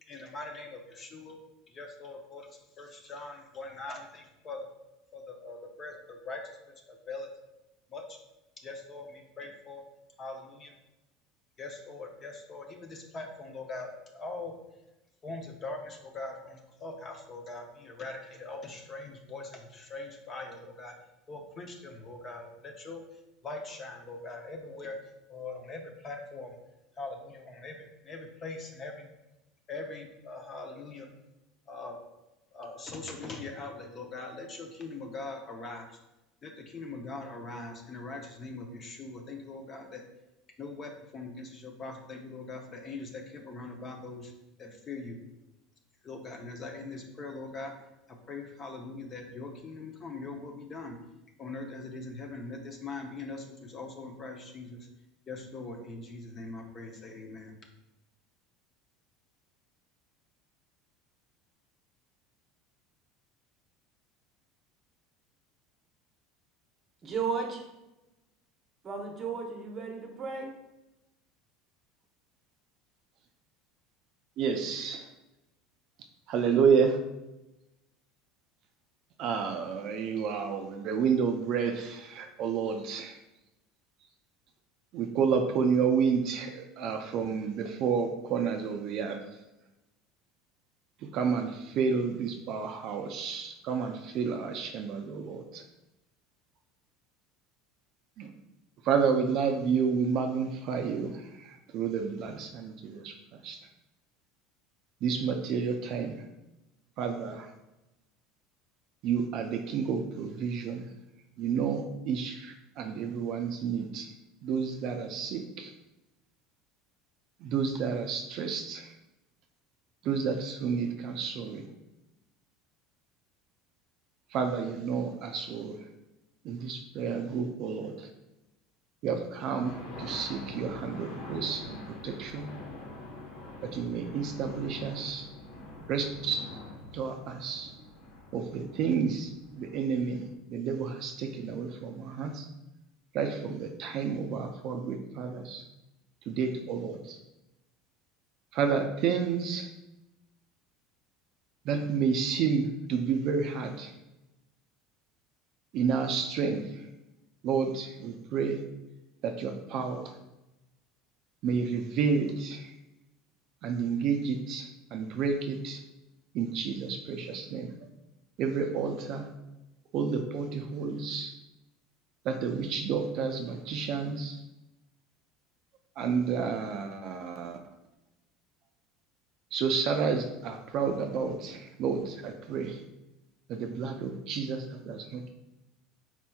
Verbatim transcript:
In the mighty name of Yeshua, yes, Lord, according to First John one nine, thank you for, for the, uh, the prayers of the righteous, which availeth much. Yes, Lord, we pray for. Hallelujah. Yes, Lord. Yes, Lord. Even this platform, Lord God, all forms of darkness, Lord God, from the clubhouse, Lord God, be eradicated. All the strange voices and strange fire, Lord God, Lord, quench them, Lord God. Let your light shine, Lord God, everywhere, Lord, on every platform. Hallelujah. On every every place and every every uh, hallelujah uh, uh, social media outlet, Lord God. Let your kingdom of God arise. Let the kingdom of God arise in the righteous name of Yeshua. Thank you, Lord God, that no weapon formed against us shall prosper. Thank you, Lord God, for the angels that keep around about those that fear you, Lord God. And as I end this prayer, Lord God, I pray, hallelujah, that your kingdom come, your will be done on earth as it is in heaven. And let this mind be in us, which is also in Christ Jesus. Yes, Lord. In Jesus' name I pray and say amen. George, Brother George, are you ready to pray? Yes. Hallelujah. Uh, you are the wind of breath, O Lord. We call upon your wind uh, from the four corners of the earth to come and fill this powerhouse. Come and fill our chambers, O Lord. Father, we love you, we magnify you through the blood Son, Jesus Christ. This material time, Father, you are the King of provision. You know each and everyone's need. Those that are sick, those that are stressed, those that still need counseling. Father, you know us all in this prayer group, O Lord. We have come to seek your hand of grace and protection, that you may establish us, restore us of the things the enemy, the devil has taken away from our hands, right from the time of our four great fathers to date, O Lord. Father, things that may seem to be very hard in our strength, Lord, we pray that your power may reveal it and engage it and break it in Jesus' precious name. Every altar, all the potholes that the witch doctors, magicians, and uh, sorcerers are proud about, Lord, I pray that the blood of Jesus that does not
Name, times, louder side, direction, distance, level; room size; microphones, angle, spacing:
voice 1, 0.1-1.4 1.7-4.7 5.1-6.6 6.9-7.3 7.9-8.2 8.6-9.8 10.2-10.7 11.6-14.6 15.2-20.9 21.3-25.0 25.3-26.6 27.0-29.1 29.7-31.1 31.7-32.0 32.5-35.9 36.4-40.0 40.6-44.3 44.6-45.2 46.0-47.7 48.1-51.0 51.4-54.9 55.3-57.5, left 3 dB, 30° left, 0.6 m, -42 dB
voice 2, 67.0-67.6 68.8-70.5, right 5 dB, 30° right, 0.8 m, -34 dB
voice 3, 74.4-75.1 76.3-77.0 79.2-83.2 84.9-89.2 91.0-95.6 98.2-98.3 98.8-103.1 103.4-103.6 105.0-106.2 107.0-107.5 109.0-110.9 111.4-114.1 114.4-115.7 117.4-118.9 120.0-121.6 124.3-125.8 126.4-128.1 129.0-132.5 133.6-135.3 135.9-136.4 136.9-137.7 138.3-142.5 143.1-145.6 146.3-147.2 148.5-149.7 151.6-153.9 155.7-156.9 157.4-158.6 159.2-160.1 161.4-162.7 163.6-165.8 166.3-167.7 168.4-169.3 169.9-171.3 172.2-174.4 176.0-177.6 179.5-182.8 183.5-185.3, right 6 dB, 50° right, 0.4 m, -30 dB
sound 1, 129.6-140.3, left 2 dB, 70° left, 1.1 m, -45 dB
4.3 x 4.2 x 2.3 m
supercardioid pair, 140°, 0 cm